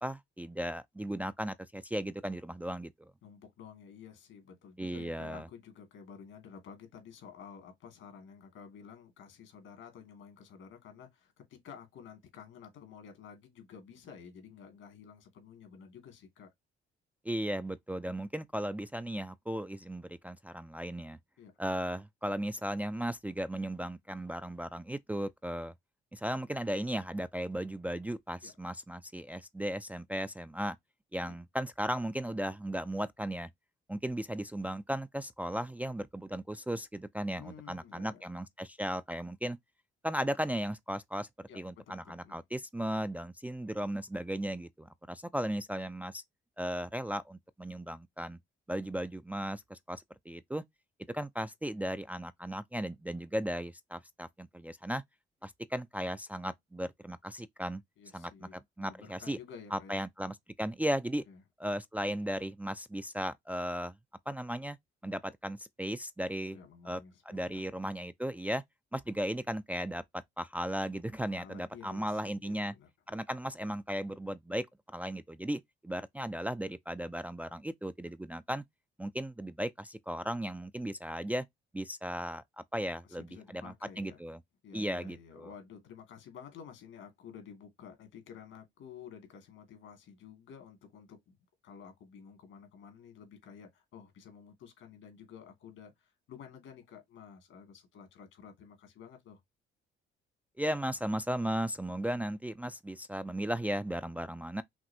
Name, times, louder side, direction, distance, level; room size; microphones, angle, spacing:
voice 1, 0.0-2.9 4.8-5.5 17.3-21.2 21.6-25.7 26.1-30.8 31.1-33.5 33.9-39.6 40.0-46.2 46.6-48.4 48.7-50.6 51.1-55.0 55.4-57.8 58.1-59.4 59.7-61.2 61.6-64.0 64.3-64.8 65.0-66.6 66.8-68.6 68.9-72.7 73.1-74.7 74.9-78.6 79.0-81.4 81.7-84.4 84.7-85.5 100.6-104.6, equal, 10° right, 0.3 m, -36 dB
voice 2, 3.2-16.5 21.4-21.5 28.4-28.5 31.3-31.4 37.3-38.2 41.5-42.4 58.0-60.0 61.3-61.4 66.5-67.7 71.3-72.9 83.0-84.2 84.6-91.4 91.6-99.4, left 7 dB, 80° left, 2.2 m, -52 dB
5.9 x 2.5 x 2.7 m
cardioid pair, 90°, 20 cm